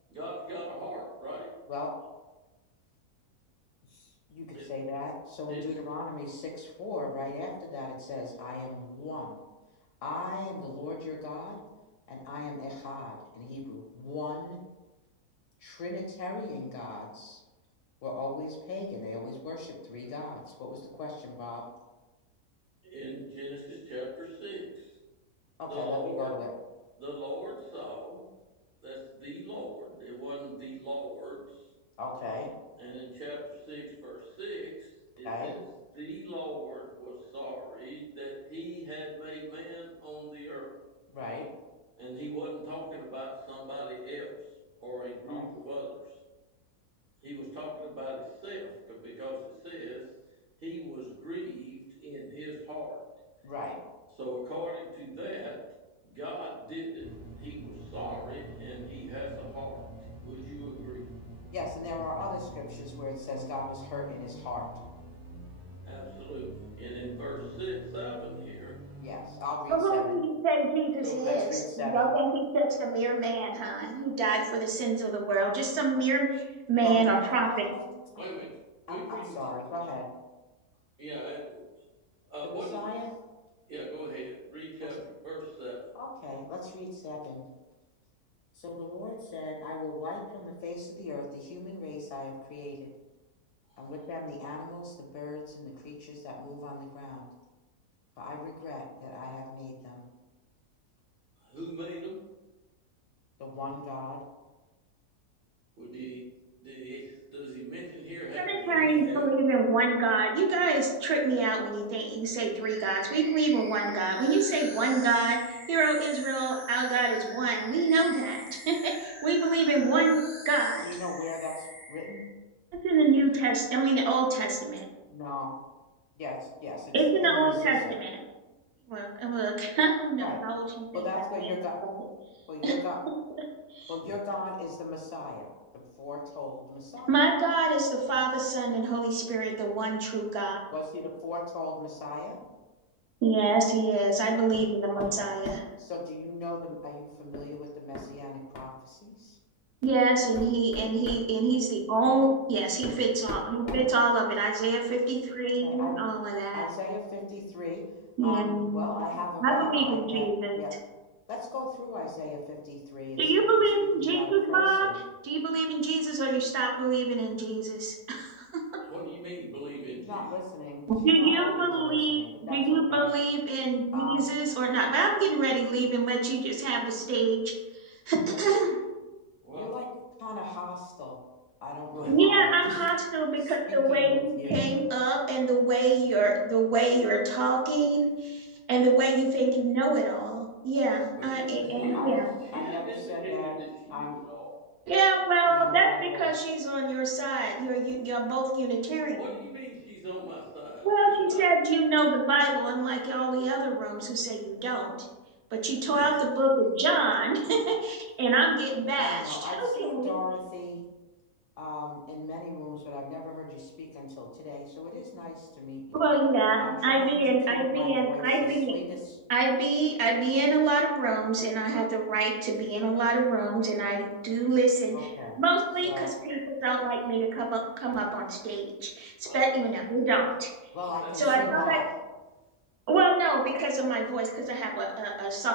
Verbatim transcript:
God's got a heart, right? Well, you could say that. So in Deuteronomy six four, right after that, it says, I am one. I am the Lord your God, and I am Echad in Hebrew. One. Trinitarian gods were always pagan. They always worshipped three gods. What was the question, Bob? In Genesis chapter six. Okay, let me go to it. The Lord saw, that's the Lord. It wasn't the Lord's. Okay. And in chapter six, verse six, it okay. says, the Lord was sorry that he had made man on the earth. Right. And he wasn't talking about somebody else or a group right. of others. He was talking about himself because it says he was grieved in his heart. Right. So according to that, God did it. He was sorry and he has a heart. Would you agree? Yes, and there are other scriptures where it says God was hurt in his heart. Absolutely. And in verse six, seven here. Yes, I'll read seven. He said Jesus is. You don't think he's just a mere man, huh? Who died for the sins of the world. Just some mere man or prophet. Wait a minute. I'm, I'm sorry. Go ahead. Yeah. Uh, the Messiah? Yeah, go ahead. Read chapter, verse seven. Okay, let's read seven. So the Lord said, I will wipe from the face of the earth the human race I have created, and with them the animals, the birds, and the creatures that move on the ground. For I regret that I have made them. Who made them? The one God. Well, did he, did he, does he mention here? Trinitarians believe in one God. You guys trick me out when you think you say three gods. We believe in one God. When you say one God, hear, O Israel, our God is one. We know that. We believe in one God. Do you know where that's written? It's in the New Testament, I mean the Old Testament. No. Yes, yes. It's, it's in the Old Testament. Well, look, I don't know how old you think. Well, that's where your God, well, your God, well, your God is the Messiah, the foretold Messiah. My God is the Father, Son, and Holy Spirit, the one true God. Was he the foretold Messiah? Yes, he is. I believe in the Messiah. So do you know them? Are you familiar with the Messianic prophecies? Yes, and he and he and he's the only. Yes, he fits all. He fits all of it. Isaiah fifty-three, and all of that. Isaiah fifty-three. Yeah. Um, well, I have. A I believe in Jesus. Yeah. Let's go through Isaiah fifty-three. Do you believe in Jesus, Bob? Do you believe in Jesus, or you stop believing in Jesus? What do you mean, believe in? Not listening. Do you believe? Do you believe in Jesus or not? Well, I'm getting ready to leave and let you just have the stage. You're like kind of hostile. I don't really. Yeah, I'm hostile because the way you came up and the way you're, the way you're talking, and the way you think you know it all. Yeah, I and yeah. I never said that. I'm. Yeah, well, that's because she's on your side. You're you, you're both Unitarian. What do you mean she's on my side? Well, she said you know the Bible, unlike all the other rooms who say you don't. But you tore out the book of John, and I'm getting bashed. Uh, I've seen Dorothy um, in many rooms, but I've never heard you speak until today. So it is nice to meet you. Well, yeah, I be in, I be in, I be, I be, I be in a lot of rooms, and I have the right to be in a lot of rooms, and I do listen. Okay. Mostly because so, people don't like me to come up, come up on stage. Especially, you know, we don't. Well, I so I thought I. Well, no, because of my voice, because I have a, a, a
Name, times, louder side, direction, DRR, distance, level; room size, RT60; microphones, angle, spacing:
voice 1, 0.1-1.5 4.5-4.7 5.5-5.6 22.8-25.0 25.7-26.3 27.0-28.2 28.8-31.7 32.8-35.6 35.9-40.7 42.0-44.4 44.8-46.2 47.2-50.1 50.6-53.0 54.2-55.6 56.0-57.1 57.4-59.8 60.2-61.0 65.8-66.5 66.8-68.8 71.0-71.4 78.2-78.5 78.9-79.4 81.0-81.6 82.3-82.8 83.7-85.0 85.2-85.9 93.7-93.8 101.4-102.2 105.8-106.3 106.6-109.2 134.0-134.1 168.8-170.2 179.4-179.7 181.9-182.1 182.6-182.7 191.3-194.5 199.2-201.5 205.9-206.2 226.3-226.4 229.2-229.4 231.0-231.4, right 1 dB, 40° right, -7 dB, 0.9 m, -40 dB
voice 2, 3.9-9.4 10.0-11.6 12.1-14.6 15.6-17.4 18.0-21.7 25.6-26.5 32.0-32.5 35.2-35.6 41.1-41.5 45.3-45.5 53.4-53.8 61.5-64.7 69.0-70.2 71.3-72.1 76.8-77.8 78.1-78.2 78.9-80.1 82.4-83.1 84.8-84.9 85.9-87.4 88.5-92.9 93.8-97.3 98.2-100.0 103.4-104.2 120.8-122.2 125.1-125.5 126.2-126.9 127.2-127.9 130.2-130.4 130.9-131.8 132.5-133.0 133.9-137.2 140.7-142.4 144.9-145.3 145.8-149.4 152.0-152.2 153.6-153.9 155.6-156.0 156.5-157.9 158.2-160.3 160.5-160.7 161.3-163.4 164.0-165.0 170.0-173.1 173.9-174.3 179.5-179.9 180.2-181.2 181.6-182.8 183.4-184.7 191.8-192.3 192.5-193.5 193.9-194.2 195.5-196.3 209.0-210.8 211.6-216.1 216.6-217.2 217.5-219.2 224.9-225.4 225.8-226.1 230.7-231.9, left 3 dB, 80° left, 0 dB, 1.1 m, -37 dB
sound 1, 57.0-69.5, right 1 dB, 25° right, 1.4 m, -46 dB
voice 3, 69.7-71.6 71.9-77.6 108.4-120.2 120.4-120.8 122.7-124.8 126.9-128.2 128.9-131.0 131.4-131.5 131.8-131.9 132.6-132.7 133.7-133.9 137.1-140.6 143.2-145.6 149.8-156.6 158.2-158.9 159.4-160.6 163.2-164.9 165.2-168.6 170.9-172.2 172.5-177.4 177.8-178.8 182.1-192.3 194.9-199.2 200.8-204.9 205.5-210.1 215.9-218.7 219.3-225.1 225.4-230.5 231.2-231.8 232.9-235.5, right 3 dB, 75° right, 1 dB, 1.2 m, -26 dB
sound 2, 112.6-122.3, equal, 25° left, 1.3 m, -45 dB
foley Cardboard Box Hit, 144.5-144.7 145.0-145.8 147.3-147.5 147.9-148.1 148.5-148.7 149.6-149.7 150.1-151.3 152.3-152.4 152.8-154.6, left 2 dB, 55° left, 0.5 m, -39 dB
5.7 x 3.1 x 2.3 m, 1.1 s
omnidirectional pair, 1.6 m